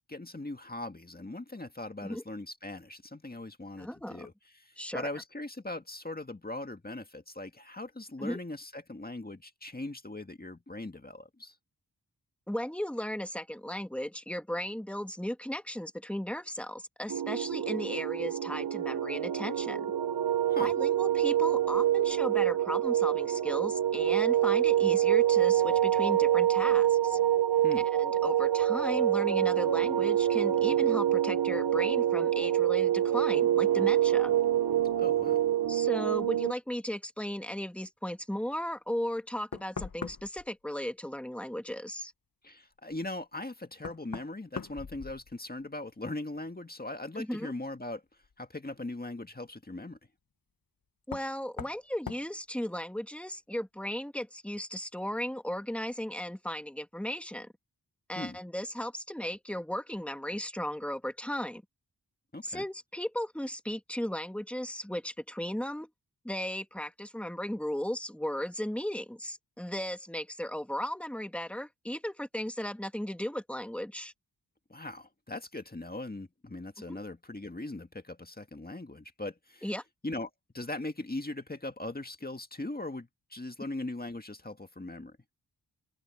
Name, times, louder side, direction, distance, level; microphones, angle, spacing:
voice 1, 0.1-11.5 20.5-20.7 27.6-27.9 35.0-35.4 42.4-48.0 48.4-50.0 58.2-58.4 62.3-62.7 74.7-79.7 80.0-80.3 80.5-85.2, left 2 dB, 25° left, 1.8 m, -40 dB
voice 2, 3.8-4.3 4.8-5.1 8.2-8.4 12.5-19.9 20.6-27.2 28.0-34.3 35.7-42.1 47.2-47.5 51.1-57.5 58.1-61.6 62.4-65.9 66.2-74.1 76.9-77.0 79.6-79.8, equal, 5° left, 1.6 m, -36 dB
sound 1, 17.1-36.5, right 11 dB, 65° right, 0.7 m, -26 dB
Knock, 39.1-39.2 39.5-40.5 42.9-43.0 43.8-45.6 46.0-46.5 48.2-48.3 51.0-51.3 51.6-51.8 52.1-52.3, left 5 dB, 60° left, 1.3 m, -41 dB
wide cardioid pair, 95°, 39 cm